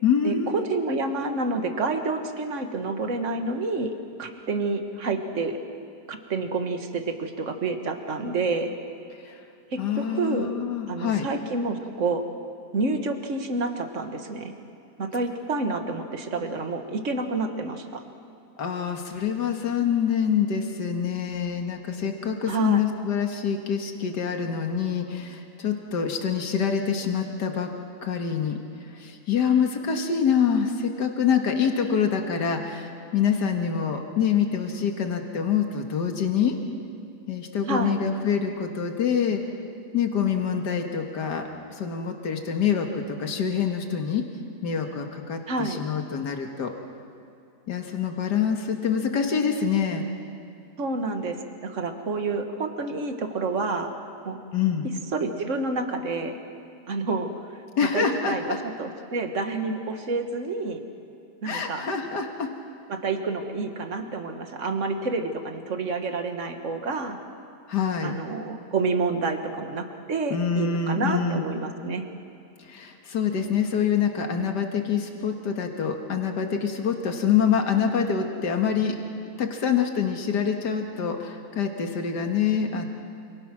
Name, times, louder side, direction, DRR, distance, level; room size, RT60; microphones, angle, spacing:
voice 1, 0.0-0.6 9.2-9.4 9.8-11.3 18.6-27.7 28.0-28.6 28.9-36.5 37.3-39.4 39.9-44.2 44.6-46.7 47.7-50.1 54.5-54.9 57.8-58.6 61.5-62.5 67.7-68.2 70.3-71.5 72.6-79.0 79.4-82.9, left 7 dB, 80° left, 3 dB, 2.3 m, -26 dB
voice 2, 0.7-5.6 6.1-8.7 9.7-10.5 10.9-12.2 12.7-14.5 15.0-18.0 22.5-22.8 37.6-38.0 45.5-45.8 50.8-51.4 51.6-53.9 54.2-54.4 55.1-56.4 56.9-57.3 57.9-60.8 61.4-61.9 62.9-67.2 68.0-72.1, right 3 dB, 45° right, 5 dB, 2.0 m, -28 dB
28.5 x 27.0 x 6.2 m, 2.5 s
omnidirectional pair, 1.8 m